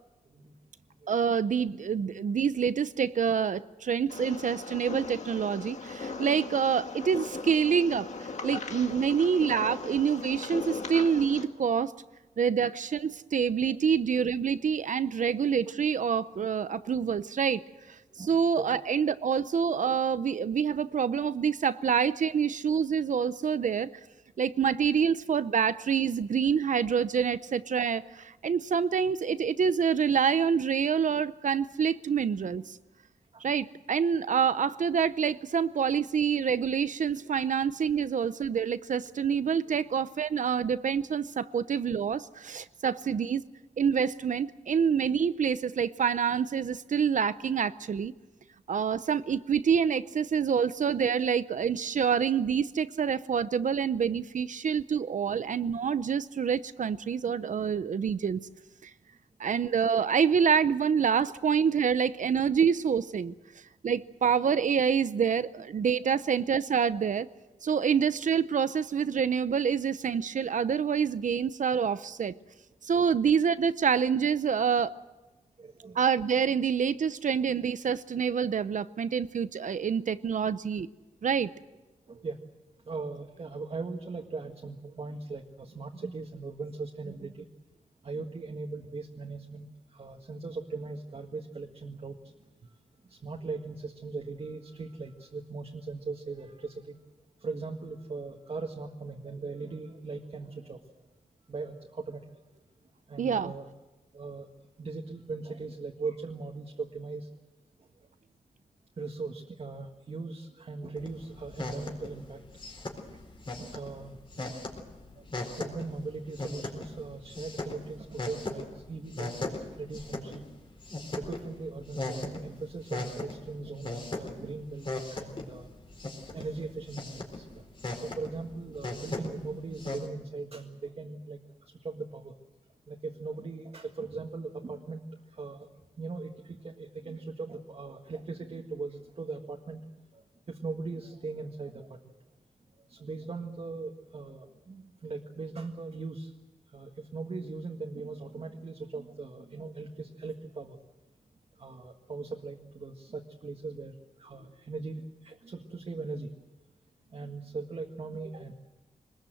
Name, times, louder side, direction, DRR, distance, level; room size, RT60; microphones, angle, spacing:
voice 1, 1.1-11.9 12.4-17.6 17.9-23.9 24.4-32.8 33.4-43.4 43.8-48.1 48.7-58.4 58.8-58.9 59.4-63.3 63.8-67.3 67.6-72.3 72.8-74.9 75.9-80.9 81.2-81.5 103.2-103.5, right 7 dB, 60° right, 14 dB, 0.7 m, -27 dB
sound 1, 4.1-11.5, left 4 dB, 55° left, 1.9 m, -39 dB
voice 2, 75.6-76.0 82.1-82.4 82.8-87.4 88.0-92.2 92.6-92.7 93.1-96.9 97.4-100.8 101.5-102.2 103.1-103.7 104.1-104.5 104.8-107.3 109.0-112.4 113.1-113.2 113.6-114.5 115.1-115.2 115.5-120.4 121.2-125.7 126.3-127.6 128.0-131.4 131.8-132.4 132.9-135.0 135.3-135.7 136.0-139.8 140.1-142.1 142.9-146.3 146.7-150.8 151.6-156.3 157.1-158.5, right 4 dB, 40° right, 2 dB, 1.7 m, -39 dB
bunny head petted, 111.0-130.0, left 2 dB, 35° left, 4.1 m, -39 dB
24.0 x 20.5 x 7.9 m, 1.1 s
wide cardioid pair, 140°, 15 cm